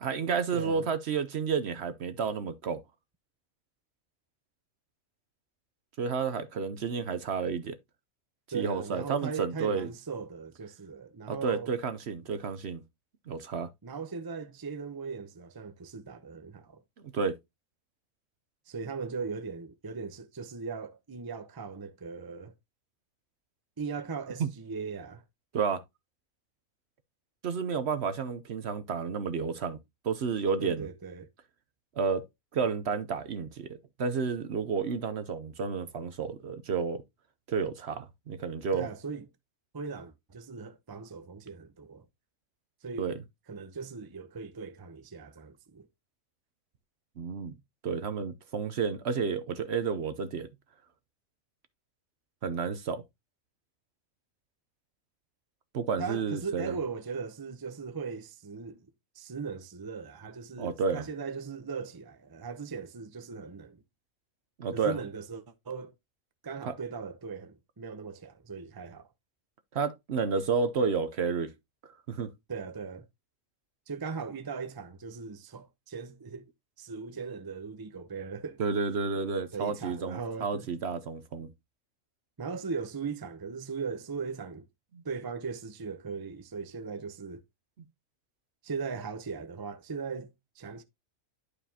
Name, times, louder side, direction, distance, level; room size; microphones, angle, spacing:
voice 1, 0.0-2.8 6.0-7.8 8.5-9.9 11.3-12.8 13.3-13.7 17.1-17.4 24.4-24.5 25.5-25.8 27.4-29.8 30.0-30.9 32.0-32.2 32.5-33.7 34.0-37.0 37.5-38.9 43.0-43.2 47.2-47.6 47.8-50.5 52.4-53.0 55.7-56.8 60.6-61.0 64.6-65.0 66.7-66.8 69.7-71.5 72.1-72.3 78.6-81.5 84.9-85.0, right 5 dB, 60° right, 0.9 m, -31 dB
voice 2, 0.5-0.9 8.5-11.7 13.8-16.8 18.7-22.5 23.8-25.2 30.6-31.3 38.7-39.3 39.7-42.0 42.8-43.1 43.5-45.9 56.0-58.9 59.1-63.8 64.7-65.9 66.4-69.1 72.5-73.1 73.9-76.5 76.8-78.6 79.5-80.7 82.4-84.6 85.0-87.4 88.6-90.8, right 5 dB, 25° right, 0.6 m, -39 dB
11.0 x 4.9 x 2.8 m
omnidirectional pair, 1.4 m